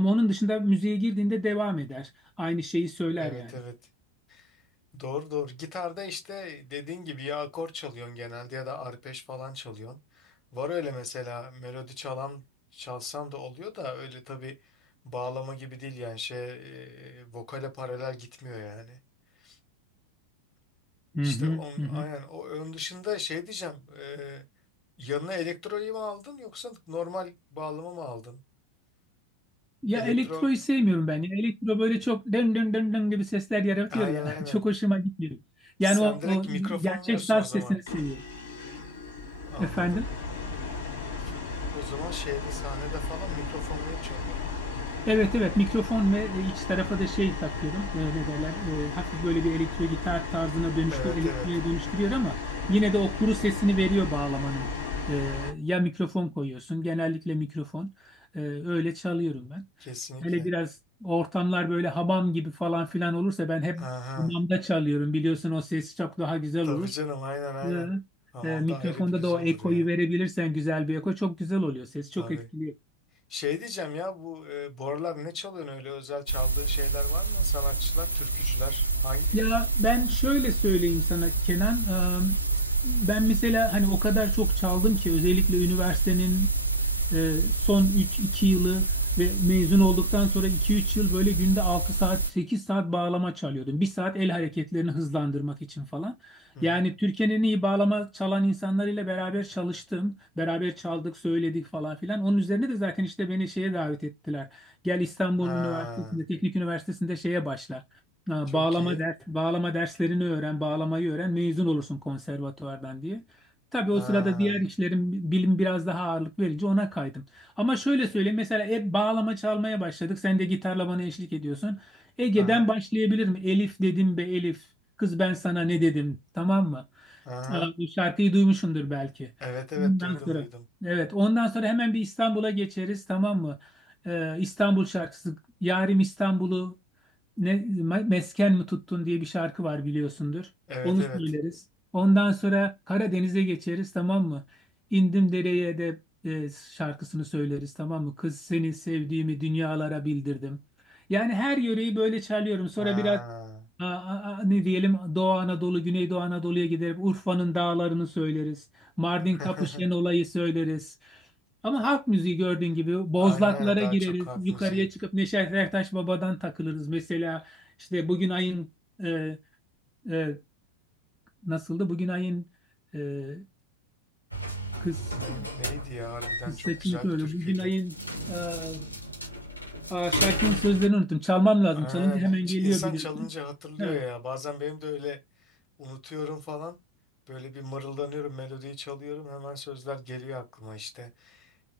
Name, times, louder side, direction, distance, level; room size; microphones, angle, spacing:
voice 1, 0.0-2.1 2.4-3.5 21.1-22.1 29.8-38.2 39.6-40.0 45.1-59.6 60.2-63.9 64.2-66.9 67.6-68.0 68.4-72.7 79.3-82.4 82.8-86.5 87.1-88.9 89.2-107.8 108.3-113.2 113.7-124.7 125.0-127.2 127.5-129.3 129.8-130.4 130.8-133.7 134.0-135.4 135.6-136.7 137.4-140.5 140.8-141.5 141.9-144.4 144.9-146.0 146.2-150.6 150.9-153.2 153.8-158.6 159.0-161.2 161.6-168.7 169.0-169.4 170.0-170.4 171.4-172.5 172.9-173.4 174.8-175.5 176.5-177.9 178.3-178.8 179.9-183.3 183.8-184.0, equal, ahead, 0.3 m, -27 dB
voice 2, 3.2-3.7 4.3-4.5 4.9-12.4 12.7-14.5 15.0-19.0 19.4-19.6 21.1-24.4 25.0-28.4 29.9-30.5 33.9-34.6 35.8-37.8 39.5-40.0 41.2-41.3 41.7-44.4 50.9-51.5 59.8-60.5 63.8-64.3 66.6-67.9 68.3-69.9 72.2-72.5 73.3-79.4 96.5-96.9 105.4-106.2 108.5-109.0 113.9-114.6 122.4-122.7 127.2-127.7 129.4-130.6 140.7-141.2 152.8-153.6 159.3-159.8 163.2-164.9 175.0-177.7 179.9-180.0 181.7-185.2 185.5-186.8 187.3-191.5, left 4 dB, 25° left, 0.8 m, -36 dB
sound 1, 37.9-55.5, left 4 dB, 65° left, 0.8 m, -34 dB
sound 2, 76.3-92.3, right 3 dB, 85° right, 0.4 m, -26 dB
sound 3, 174.3-180.9, equal, 90° left, 0.5 m, -32 dB
2.9 x 2.0 x 3.1 m
figure-of-eight pair, 90°, 0 cm